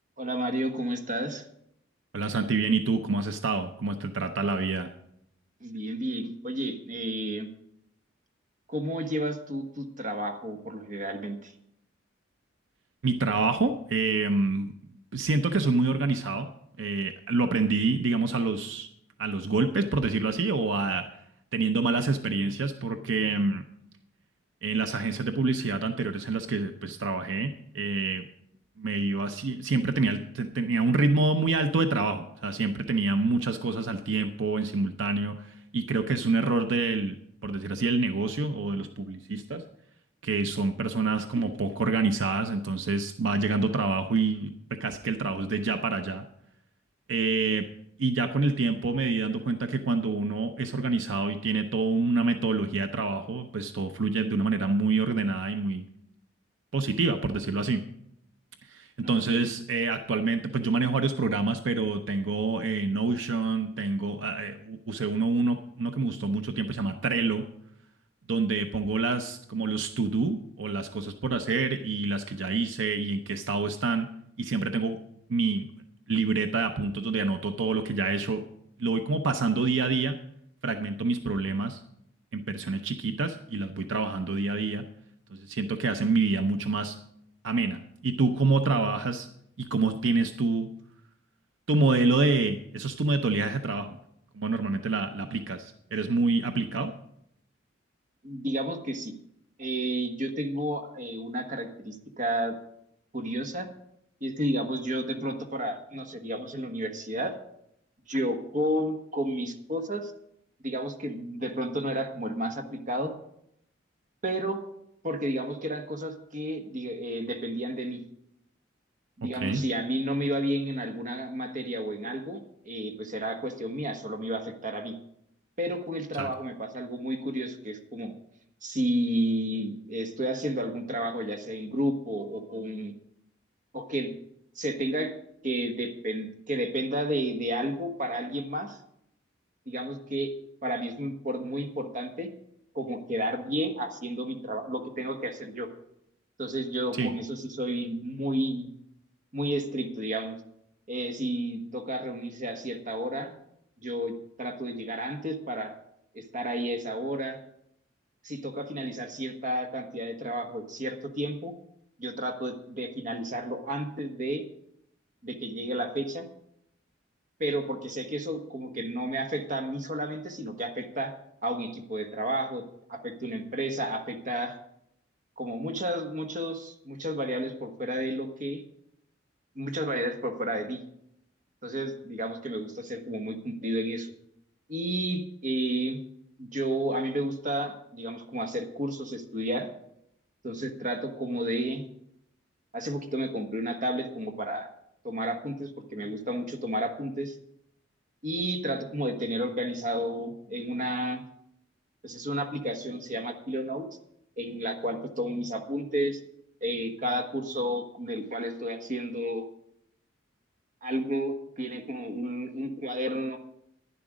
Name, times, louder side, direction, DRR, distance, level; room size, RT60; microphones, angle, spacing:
voice 1, 0.2-1.4 5.6-7.5 8.7-11.5 59.0-59.5 98.2-99.1 99.6-102.5 103.1-103.7 104.2-107.3 108.1-110.1 110.6-113.1 114.2-114.6 115.0-118.0 119.2-122.4 122.6-124.9 125.6-128.1 128.6-132.9 133.7-134.1 134.5-135.1 135.4-138.8 139.7-140.3 140.6-142.3 142.7-145.7 146.4-148.7 149.3-150.4 150.9-153.4 153.8-155.7 156.1-157.4 158.2-161.5 162.0-164.4 165.2-166.3 167.4-171.1 171.4-172.6 172.9-174.5 175.4-178.6 179.5-180.8 181.6-184.1 184.7-186.0 186.4-189.7 190.4-191.8 192.7-194.7 195.0-197.4 198.2-201.2 202.0-203.9 204.4-206.2 206.6-209.5 210.8-213.4, right 1 dB, 45° right, 5 dB, 1.4 m, -31 dB
voice 2, 2.1-4.9 13.0-14.7 15.1-16.5 16.8-18.9 19.2-21.0 21.5-23.6 24.6-28.2 28.8-37.1 37.4-39.6 40.2-44.5 44.8-46.2 47.1-47.7 48.0-55.9 56.7-57.8 58.6-67.4 68.3-74.1 74.4-75.0 75.3-75.7 76.1-78.4 78.8-80.2 80.6-81.8 82.3-84.8 85.3-87.0 87.4-89.3 89.6-90.7 91.7-94.0 94.4-96.9 119.3-119.6 126.2-126.3 146.9-147.1, right 3 dB, 85° right, 7 dB, 0.7 m, -27 dB
11.0 x 10.5 x 5.0 m, 0.74 s
head